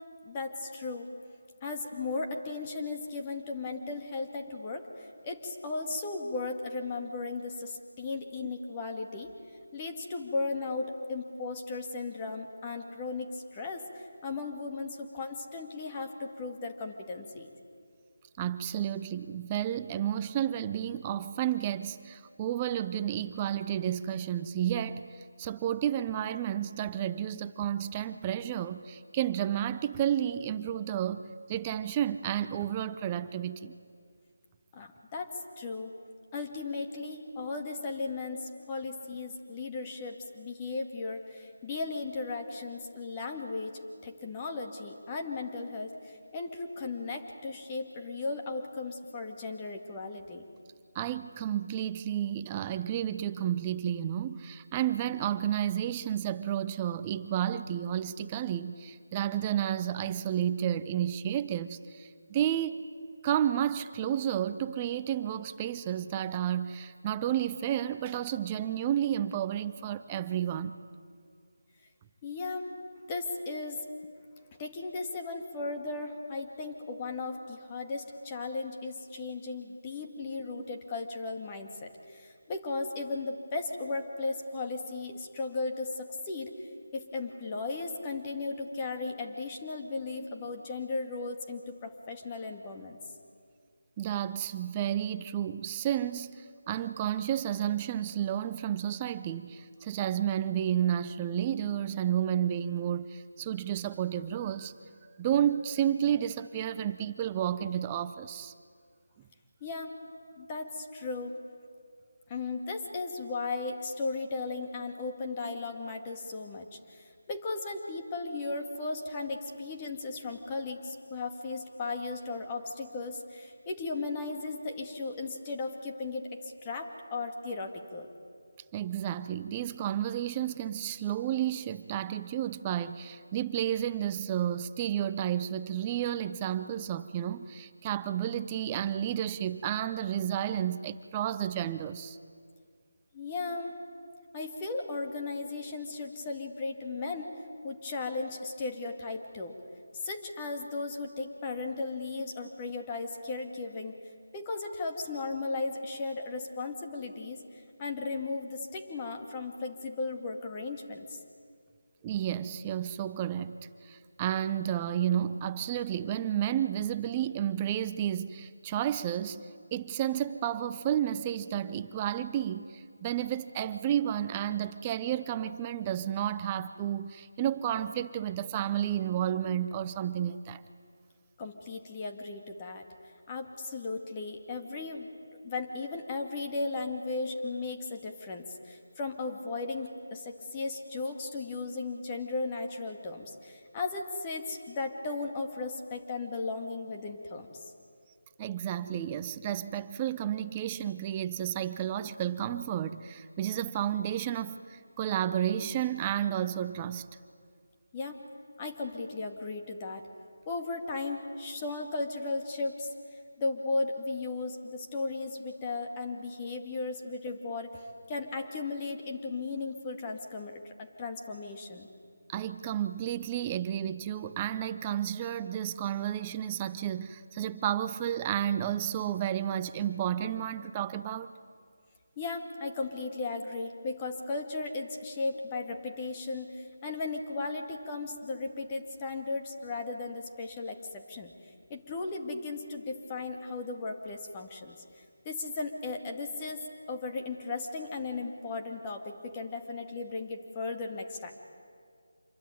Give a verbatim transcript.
That's true. As more attention is given to mental health at work, it's also worth remembering the sustained inequality leads to burnout, imposter syndrome, and chronic stress among women who constantly have to prove their competencies. Absolutely. Well, emotional well being often gets overlooked in equality discussions, yet, supportive environments that reduce the constant pressure can dramatically improve the retention and overall productivity. Ah, that's true. Ultimately, all these elements, policies, leaderships, behavior, daily interactions, language, technology, and mental health interconnect to shape real outcomes for gender equality. I completely uh, agree with you completely, you know. And when organizations approach uh, equality holistically rather than as isolated initiatives, they come much closer to creating workspaces that are not only fair but also genuinely empowering for everyone. Yeah, this is taking this even further. I think one of the hardest challenge is changing deeply rooted cultural mindset because even the best workplace policy struggle to succeed if employees continue to carry additional belief about gender roles into professional environments. That's very true, since unconscious assumptions learned from society, such as men being natural leaders and women being more suited to supportive roles, don't simply disappear when people walk into the office. Yeah, that's true. Mm, this is why storytelling and open dialogue matters so much. Because when people hear first hand experiences from colleagues who have faced bias or obstacles, it humanizes the issue instead of keeping it abstract or theoretical. Exactly. These conversations can slowly shift attitudes by replacing these uh, stereotypes with real examples of, you know, capability and leadership and the resilience across the genders. Yeah, I feel organizations should celebrate men who challenge stereotype too, such as those who take parental leaves or prioritize caregiving, because it helps normalize shared responsibilities and remove the stigma from flexible work arrangements. Yes, you're so correct. And, uh, you know, absolutely. When men visibly embrace these choices, it sends a powerful message that equality benefits everyone and that career commitment does not have to, you know, conflict with the family involvement or something like that. Completely agree to that. Absolutely. Every when even everyday language makes a difference, from avoiding sexiest jokes to using gender natural terms, as it sets that tone of respect and belonging within terms. Exactly, yes. Respectful communication creates a psychological comfort, which is a foundation of collaboration and also trust. Yeah, I completely agree to that. Over time, small cultural shifts, the word we use, the stories we tell, and behaviors we reward can accumulate into meaningful transform- transformation. I completely agree with you, and I consider this conversation is such a such a powerful and also very much important one to talk about. Yeah, I completely agree because culture is shaped by reputation, and when equality comes, the repeated standards rather than the special exception, it truly begins to define how the workplace functions. This is an uh, this is a very interesting and an important topic. We can definitely bring it further next time.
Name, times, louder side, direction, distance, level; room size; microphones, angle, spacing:
voice 1, 0.3-1.1 1.6-9.3 9.7-17.6 34.7-36.0 36.3-50.4 72.2-72.7 73.1-73.8 74.6-93.0 109.6-110.0 110.4-111.4 112.3-128.1 143.1-143.8 144.3-147.3 147.6-149.6 149.9-154.0 154.3-161.2 181.4-182.8 183.3-185.1 185.4-197.7 207.9-208.2 208.6-210.1 210.5-221.9 232.2-241.3 241.7-246.6 246.9-251.3, left 3 dB, 25° left, 2.1 m, -36 dB
voice 2, 18.4-33.7 50.9-62.9 63.2-70.8 94.0-104.7 105.2-108.5 128.7-142.2 162.0-169.4 169.7-180.6 198.4-207.1 222.3-231.3, right 10 dB, 20° right, 0.8 m, -31 dB
27.0 x 22.5 x 9.5 m
figure-of-eight pair, 165°, 0 cm